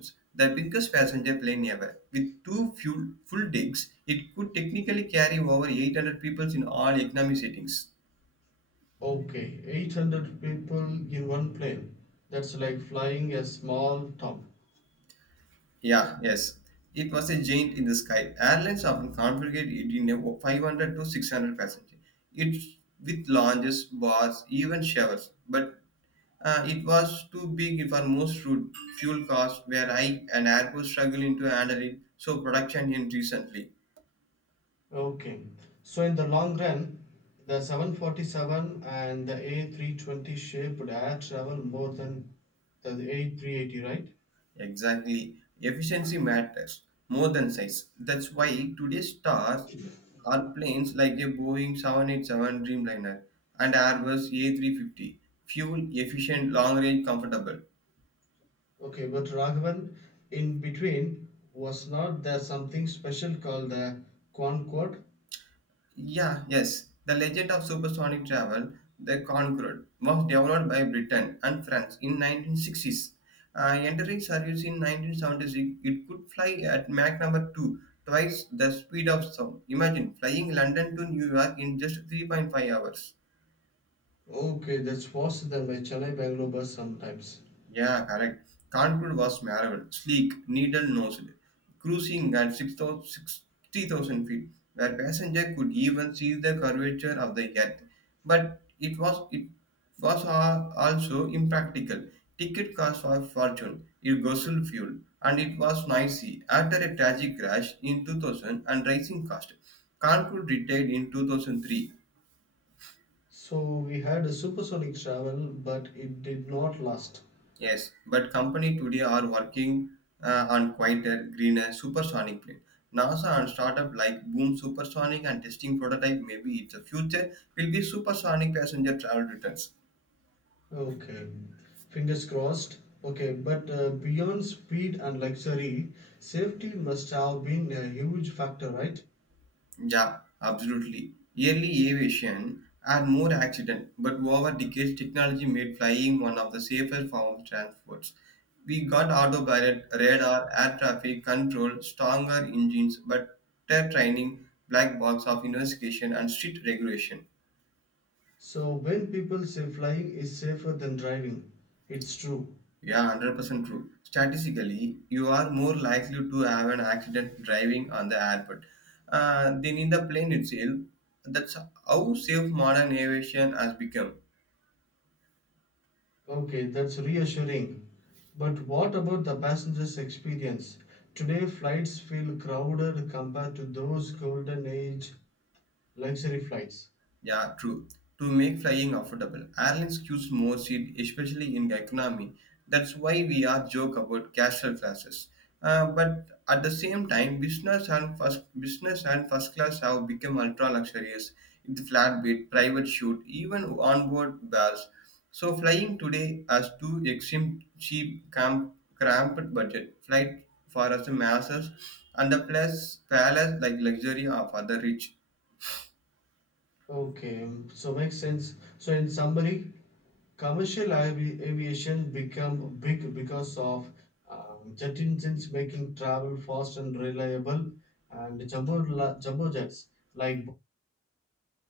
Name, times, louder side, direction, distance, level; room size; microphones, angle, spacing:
voice 1, 0.0-7.8 15.8-16.5 16.9-21.8 22.3-22.7 23.0-25.8 26.4-33.7 44.6-46.8 47.1-49.7 50.2-53.2 53.6-55.1 55.5-57.6 65.3-65.4 66.0-73.1 73.5-77.8 78.1-83.1 87.7-88.4 88.7-91.3 91.8-93.4 93.7-94.5 94.8-97.9 98.2-99.5 100.0-102.1 102.4-109.5 110.0-111.9 112.8-112.9 117.6-119.9 120.2-122.6 122.9-129.7 139.8-142.6 142.8-148.0 148.6-153.3 153.7-154.4 154.7-157.2 162.8-168.6 169.1-170.8 171.2-174.2 187.2-187.8 188.2-192.3 192.7-195.2 195.6-201.3 201.6-204.9 205.3-208.7 209.0-210.4 210.7-215.1 215.6-215.9, right 2 dB, 80° right, 1.0 m, -28 dB
voice 2, 9.0-12.0 12.3-14.5 34.9-37.1 37.5-42.3 42.8-44.1 49.7-50.2 58.8-61.3 61.5-64.0 64.3-65.0 84.3-87.5 113.3-117.3 130.7-139.0 150.0-150.2 158.4-161.5 161.9-162.6 176.3-177.9 178.3-185.2 186.0-186.9 216.9-219.8 220.4-227.8 228.1-229.8 230.1-230.5, left 2 dB, 35° left, 1.9 m, -32 dB
4.6 x 2.9 x 2.5 m
head